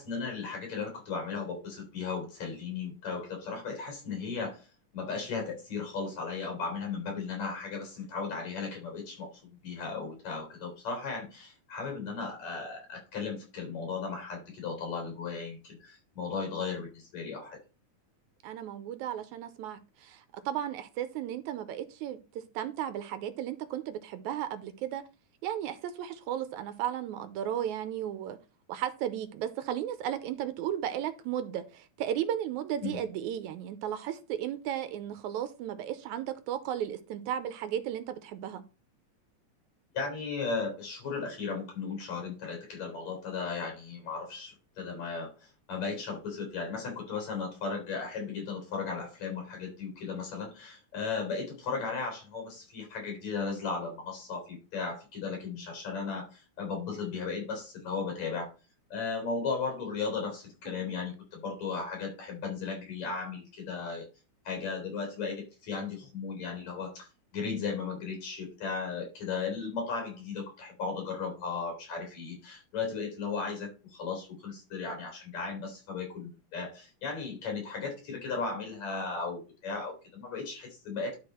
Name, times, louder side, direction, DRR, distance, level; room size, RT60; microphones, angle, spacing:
voice 1, 0.0-4.7 4.9-17.6 32.8-33.0 39.9-58.5 58.9-64.0 64.4-81.2, left 5 dB, 60° left, 2 dB, 5.0 m, -36 dB
voice 2, 18.4-25.0 25.4-28.4 28.7-38.6 60.7-61.0, right 10 dB, 80° right, 11 dB, 2.0 m, -35 dB
11.5 x 4.1 x 4.3 m, 0.31 s
omnidirectional pair, 3.6 m